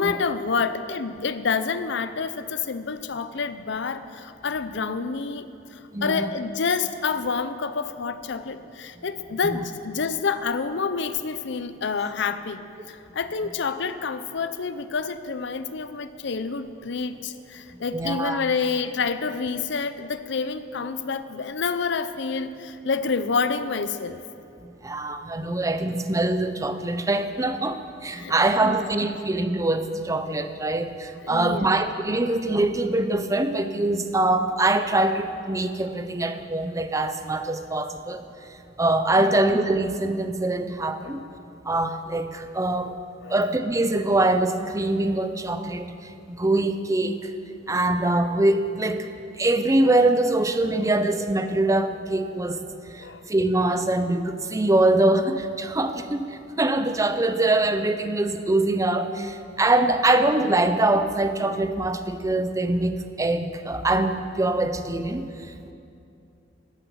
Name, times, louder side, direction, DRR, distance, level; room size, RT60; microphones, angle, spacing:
voice 1, 0.0-24.2 28.2-28.3 28.6-28.9 31.2-31.7 39.2-39.4 43.2-43.3 50.8-50.9 53.0-53.2, left 5 dB, 65° left, 12 dB, 0.6 m, -28 dB
voice 2, 5.9-6.3 9.4-9.6 17.9-18.4 19.0-19.1 24.8-38.2 38.8-41.2 41.7-43.0 43.3-46.0 46.3-47.3 47.7-49.1 49.4-52.6 52.9-56.3 56.6-65.7, right 2 dB, 15° right, 8 dB, 0.6 m, -23 dB
12.0 x 10.0 x 7.0 m, 2.6 s
head